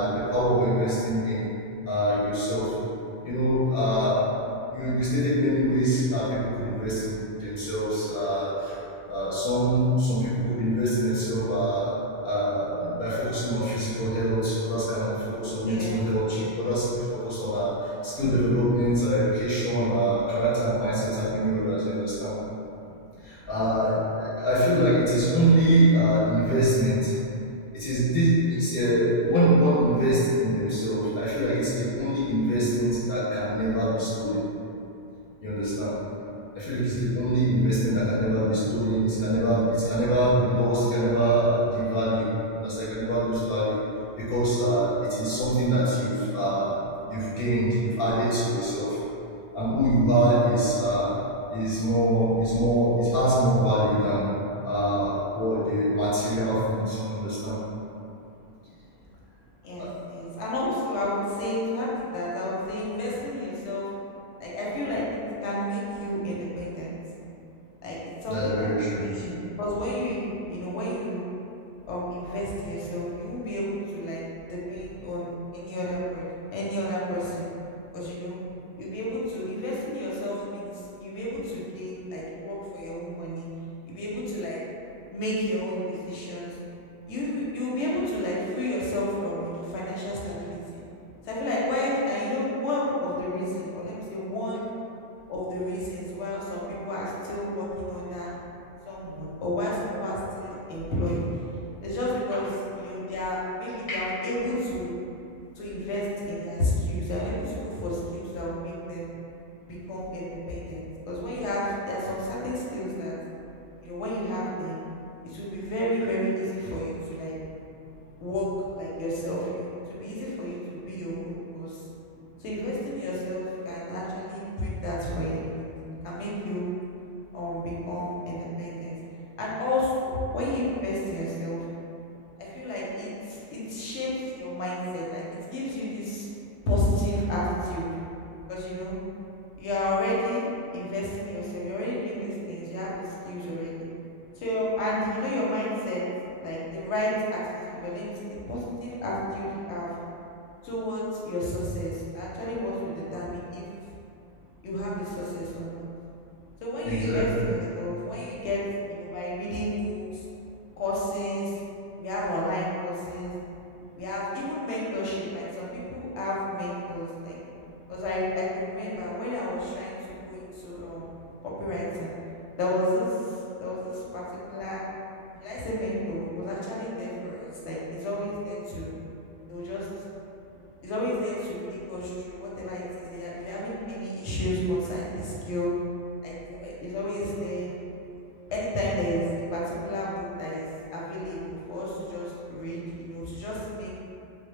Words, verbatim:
and the power of investing in uh, yourself. You know, uh, you, you stated many ways uh, people could invest in themselves. Uh, uh, some some people could invest in themselves uh, uh, by focusing on physical health. Others can focus on mental Yeah. health. Others can focus on uh, skill development, uh, education, uh, character and mindset, and many others. You understand? Uh, I feel like it is only uh, investment. It is this. It's uh, when one invests in themselves. I feel like it's the only investment that can never be stolen. You understand? I feel like it's the only investment that can never be stolen. It can never, it can never be lost. It can never uh, devalue. Understand? It can never lose value because uh, it is something that you've uh, you've gained, you've added to yourself, and who you are is uh, is more is more it has more value than uh, what the material things. You understand? Yes, yes. And also I would say to add to that, I would say investing in yourself, like I feel like it can make you independent. Like it's That's something that very true. makes you, because when you you know when you um invest in yourself, you won't be able to like depend on any other per- any other person. Because you know you'll be able to invest in yourself means you'll be able to pay like work for your own money. You'll be able to like make your own decisions. You you'll be able to like free yourself from you know financial stability. So I feel like why and you know one of the reasons, or let me say one of the reasons why some people are still working under someone, or why some people are still employed, it's just because you know they are maybe they are able to to invest in their skills. They are able to look for skills that will make them become independent. Because when you have there are some certain skills that you know when you have them, it will be very very easy for you to like work like yourself. You know, it will be easy for you to be your own boss. So investing in yourself can actually bring that for you. You know, can make you um become independent. And also when you invest in yourself, I feel like it it shapes your mindset. Like it gives you this positive attitude because you know you are already investing in yourself. You're already doing these things. You have the skills already. So and you know your mindset, like the right attitude, or let me say the positive attitude you have towards your success, actually what will determine if you have the success or not. So when you invest in Exactly. yourself, when you get, you know, by reading books, courses, we have online courses, we have even mentorship. Like some people have mentors, like because I, I could remember when I was trying to go into um, copywriting, there was this there was this particular, did I say mentor? It was actually there for us. Like it's always there to they will just it's always there to take us through whatever it is. They are, if you're having any issues concerning the skill, like it's always there. Anytime there is a particular book that is available for us to just read, you know, to just make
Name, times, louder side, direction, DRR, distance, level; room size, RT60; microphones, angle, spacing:
voice 1, 0.0-1.5 1.9-2.7 3.2-8.8 9.1-11.9 12.2-22.3 23.2-27.1 27.7-34.4 35.4-36.0 36.5-43.8 44.2-46.7 47.0-49.0 49.5-51.1 51.5-54.3 54.6-57.6 59.8-59.9 68.3-69.0 103.9-104.0 156.8-157.2, right 1 dB, 60° left, -9 dB, 0.7 m, -24 dB
voice 2, 15.6-16.0 16.3-16.5 23.6-23.8 59.6-63.9 64.4-65.1 65.4-66.9 67.8-71.2 71.9-74.2 74.5-76.3 76.5-77.5 77.9-78.4 78.8-83.5 83.9-84.6 85.1-86.6 87.1-90.8 91.2-94.6 95.3-98.3 98.9-101.2 101.8-104.9 105.6-109.1 109.6-113.1 113.8-114.8 115.2-117.3 118.2-118.5 118.8-121.8 122.4-125.6 126.0-126.7 127.3-128.9 129.4-131.7 132.4-136.3 136.7-137.9 138.5-139.0 139.6-140.5 140.7-143.7 144.4-146.0 146.4-149.9 150.6-153.7 154.6-155.9 156.6-158.6 158.9-160.2 160.8-161.6 162.0-163.3 164.0-167.4 167.9-170.0 170.2-171.1 171.4-172.1 172.5-173.3 173.6-174.8 175.4-178.9 179.5-179.9 180.8-185.7 186.2-187.7 188.5-193.9, left 1 dB, 90° left, -5 dB, 0.9 m, -31 dB
2.1 x 2.0 x 3.0 m, 2.7 s
omnidirectional pair, 1.1 m